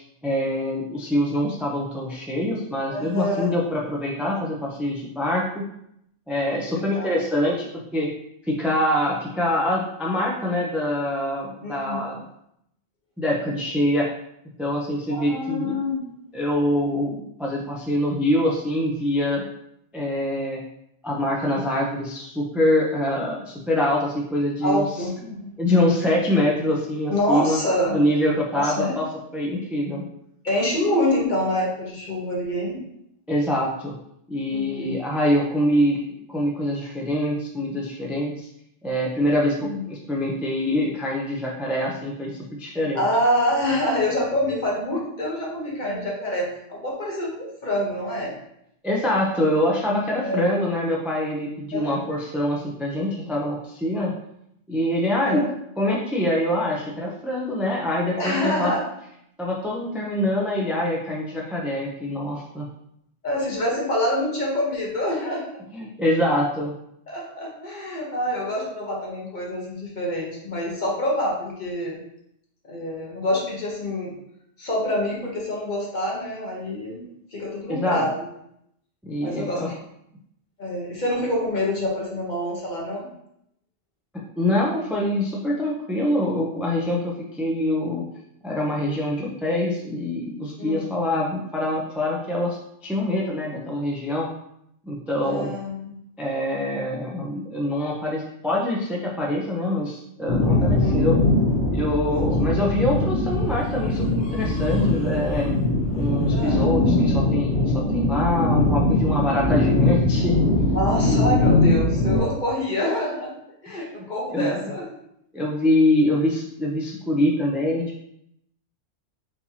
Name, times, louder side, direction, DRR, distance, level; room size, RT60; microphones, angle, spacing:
voice 1, 0.0-5.6 6.3-8.1 8.4-12.2 13.2-14.1 14.6-15.8 16.3-19.4 19.9-20.6 21.0-24.9 25.2-27.6 27.9-29.1 29.3-30.0 33.3-33.9 34.3-36.0 36.3-38.5 38.8-43.0 48.8-54.1 54.7-55.4 55.8-58.7 59.4-62.6 65.7-66.7 77.7-78.1 79.0-79.7 84.1-88.0 88.4-94.3 94.9-95.5 96.2-101.2 101.7-105.5 105.9-110.4 111.1-111.5 113.7-113.9 114.3-114.7 115.3-118.0, left 1 dB, ahead, -3 dB, 0.3 m, -24 dB
voice 2, 2.9-3.5 6.7-7.2 11.6-12.0 15.1-16.1 24.6-25.6 27.1-28.0 28.5-28.9 30.4-32.8 34.5-35.0 39.6-39.8 42.9-48.3 49.9-50.4 51.7-52.0 55.2-55.5 58.2-58.8 63.2-65.6 67.1-72.0 72.6-74.1 74.6-78.1 79.2-79.6 80.6-83.0 90.6-90.9 95.2-95.9 100.5-101.0 102.0-102.2 106.3-106.6 110.7-113.3 113.6-114.8, left 1 dB, 40° left, -3 dB, 1.1 m, -26 dB
sound 1, 100.3-112.2, left 2 dB, 60° left, 1.3 m, -21 dB
4.4 x 4.2 x 2.8 m, 0.77 s
omnidirectional pair, 1.3 m